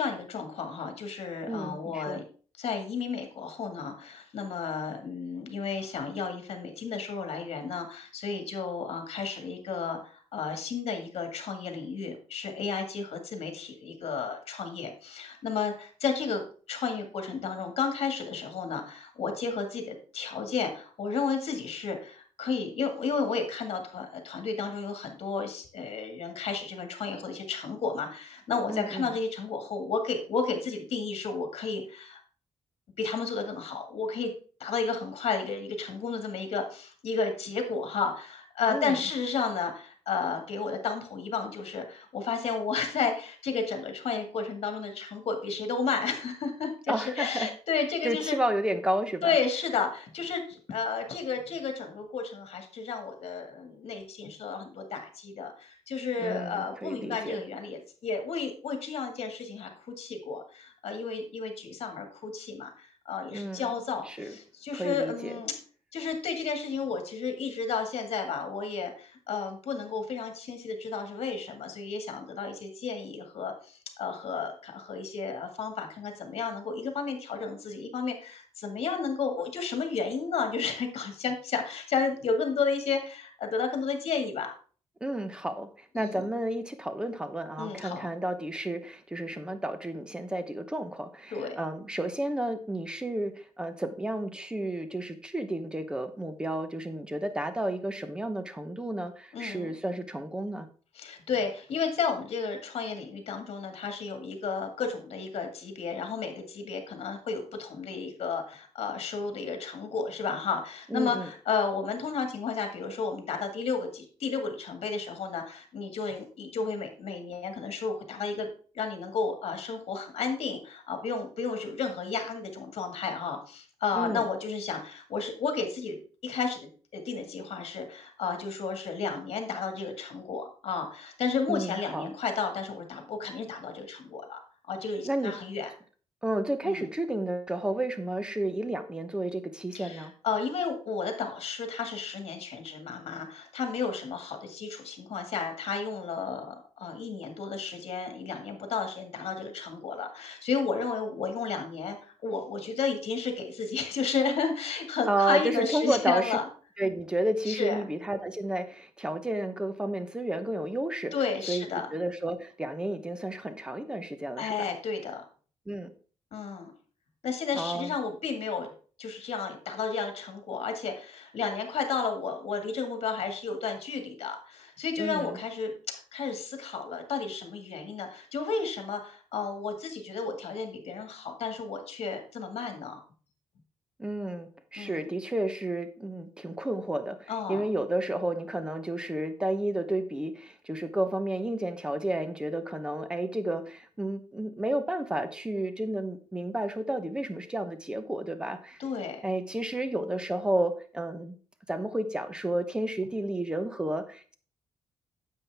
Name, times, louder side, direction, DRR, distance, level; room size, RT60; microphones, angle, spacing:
voice 1, 0.0-2.2 2.6-16.4 16.7-32.2 33.0-34.3 34.6-48.4 49.2-65.6 65.9-84.5 85.9-86.2 87.6-88.1 91.3-91.6 99.3-99.7 100.9-118.5 118.7-134.4 134.7-135.7 136.6-136.8 139.7-156.4 157.4-157.8 161.1-161.9 164.4-165.2 166.3-166.7 167.2-168.7 169.0-183.0 184.8-185.1 187.3-187.6 198.8-199.2, left 5 dB, 60° left, 6 dB, 1.9 m, -32 dB
voice 2, 1.5-2.2 28.7-29.1 38.7-39.0 46.9-47.5 48.0-49.3 56.2-57.4 63.3-63.7 64.0-64.3 64.7-65.3 85.0-85.7 85.9-100.7 110.9-111.3 123.9-124.3 131.5-132.1 135.0-135.3 136.2-140.1 155.1-156.4 156.8-161.1 161.5-161.6 161.9-164.5 165.7-165.9 167.5-167.9 175.0-175.4 184.0-198.8 199.2-201.3 201.7-204.3, right 1 dB, 10° right, 10 dB, 0.9 m, -31 dB
9.7 x 7.5 x 3.4 m, 0.40 s
wide cardioid pair, 160°, 11 cm